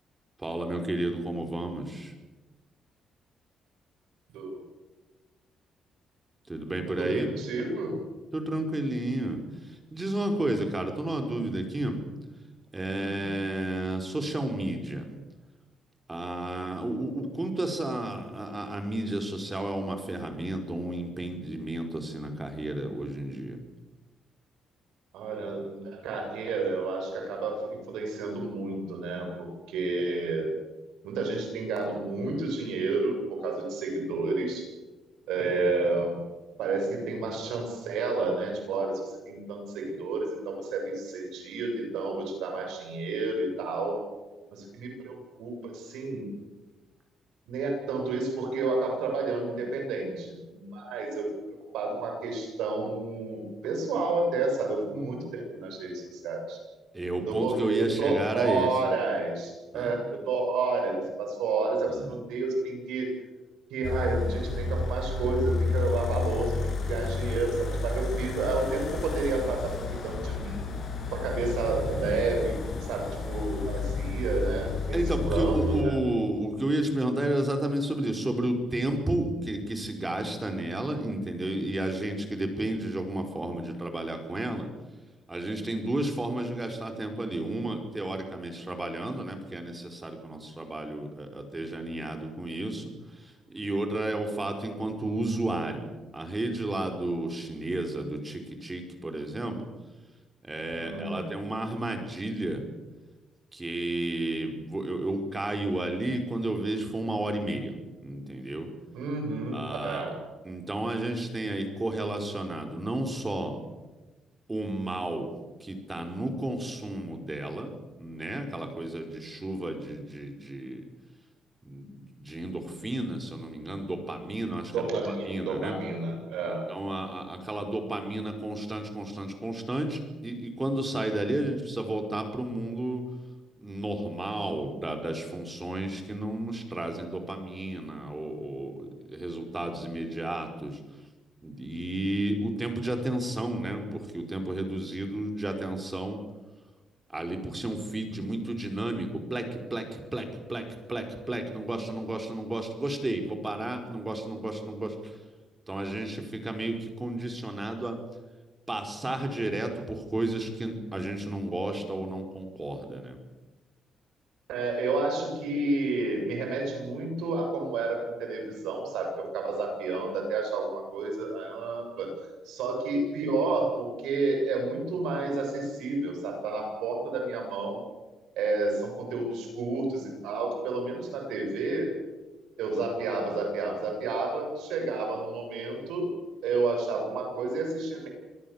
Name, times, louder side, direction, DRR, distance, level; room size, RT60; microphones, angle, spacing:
voice 1, 0.4-2.1 6.5-7.3 8.3-12.0 12.7-15.1 16.1-23.6 56.9-58.7 59.7-59.9 61.9-62.1 74.9-84.7 85.3-92.8 93.2-99.7 100.4-102.6 103.5-108.7 109.5-110.0 110.4-113.6 114.5-115.3 115.6-117.7 118.0-120.8 121.6-125.8 126.5-133.0 133.6-140.8 141.4-146.2 147.1-155.1 155.7-158.0 158.7-163.2, right 1 dB, 20° right, 4 dB, 5.1 m, -32 dB
voice 2, 6.9-8.0 12.9-13.4 25.1-30.5 31.0-34.6 35.3-36.2 36.6-44.0 44.5-46.3 47.5-51.3 51.7-56.6 57.2-63.1 63.7-70.7 71.1-72.6 72.9-75.9 100.8-101.3 108.9-110.2 124.7-126.6 164.5-172.1 172.4-177.8 178.4-181.9 182.6-186.1 186.4-188.1, right 3 dB, 90° right, 3 dB, 7.4 m, -30 dB
sound 1, 63.8-75.8, left 3 dB, 55° left, 7.1 m, -31 dB
26.5 x 18.5 x 7.5 m, 1.2 s
cardioid pair, 90°, 0 cm